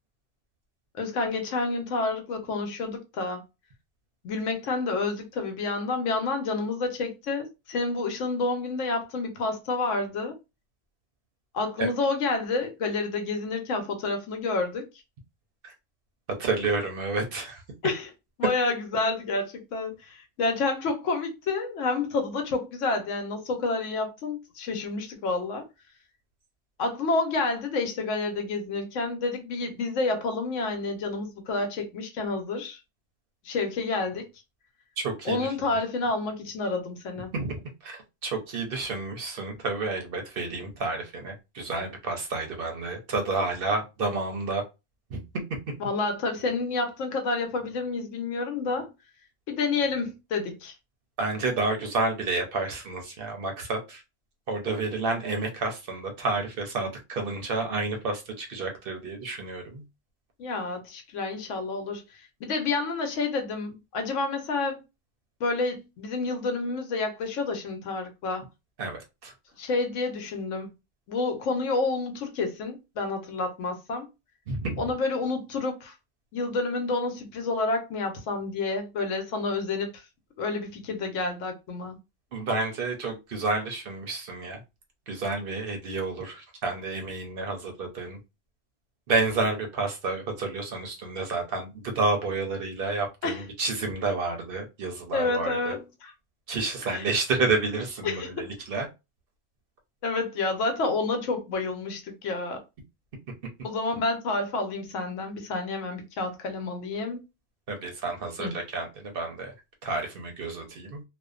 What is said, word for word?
Özkan geçen gün Tarık'la konuşuyorduk da gülmekten de öldük tabii bir yandan. Bir yandan canımız da çekti. Senin bu Işıl'ın doğum gününde yaptığın bir pasta vardı. Evet, Aklımıza o geldi. Galeride gezinirken fotoğrafını gördük. hatırlıyorum evet. Bayağı güzeldi gerçekten. Yani hem çok komikti hem tadı da çok güzeldi. Yani nasıl o kadar iyi yaptın şaşırmıştık valla. Aklıma o geldi de işte galeride gezinirken dedik bir, biz de yapalım yani canımız bu kadar çekmişken hazır. Şevke geldik. Çok iyi Onun düşün. tarifini almak için aradım seni. Çok iyi düşünmüşsün. Tabii elbet vereyim tarifini. Güzel bir pastaydı bende. Tadı hala damağımda. Vallahi tabii senin yaptığın kadar yapabilir miyiz bilmiyorum da bir deneyelim dedik. Bence daha güzel bile yaparsınız ya. Maksat orada verilen emek aslında tarife sadık kalınca aynı pasta çıkacaktır diye düşünüyorum. Ya teşekkürler inşallah olur. Bir de bir yandan da şey dedim. Acaba mesela böyle bizim yıl dönümümüz de yaklaşıyor da şimdi Tarık'la. Evet. Şey diye düşündüm. Bu konuyu o unutur kesin ben hatırlatmazsam. Ona böyle unutturup yıl dönümünde ona sürpriz olarak mı yapsam diye böyle sana özenip öyle bir fikir de geldi aklıma. Bence çok güzel düşünmüşsün ya. Güzel bir hediye olur. Kendi emeğinle hazırladığın benzer bir pasta hatırlıyorsan üstünde zaten gıda boyalarıyla yaptığım bir çizim de vardı, yazılar Evet, vardı. evet. Kişiselleştirebilirsin böylelikle. Evet ya zaten ona çok bayılmıştık ya. O zaman ben tarifi alayım senden. Bir saniye hemen bir kağıt kalem alayım. Tabii sen Hı. hazırla kendini, ben de tarifime göz atayım.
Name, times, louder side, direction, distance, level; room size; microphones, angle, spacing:
voice 1, 0.9-3.5 4.2-10.4 11.5-14.8 17.8-18.1 18.4-25.7 26.8-32.8 33.4-34.3 35.2-37.3 45.8-48.9 49.5-50.7 60.4-64.8 65.4-68.5 69.6-70.7 71.1-74.1 74.8-76.0 76.3-80.0 80.4-82.0 93.2-93.4 95.1-96.1 96.9-97.0 98.0-98.3 100.0-102.6 103.6-107.2 108.4-108.5, left 3 dB, 85° left, 1.0 m, -29 dB
voice 2, 16.4-17.6 35.0-35.8 37.3-37.6 37.8-44.6 45.1-45.2 51.2-54.0 54.5-59.8 68.8-69.3 74.5-74.8 82.3-84.6 85.1-88.2 89.1-95.7 96.5-98.9 107.7-109.5 109.8-111.0, right 3 dB, 60° right, 0.7 m, -30 dB
2.5 x 2.1 x 2.3 m
omnidirectional pair, 1.3 m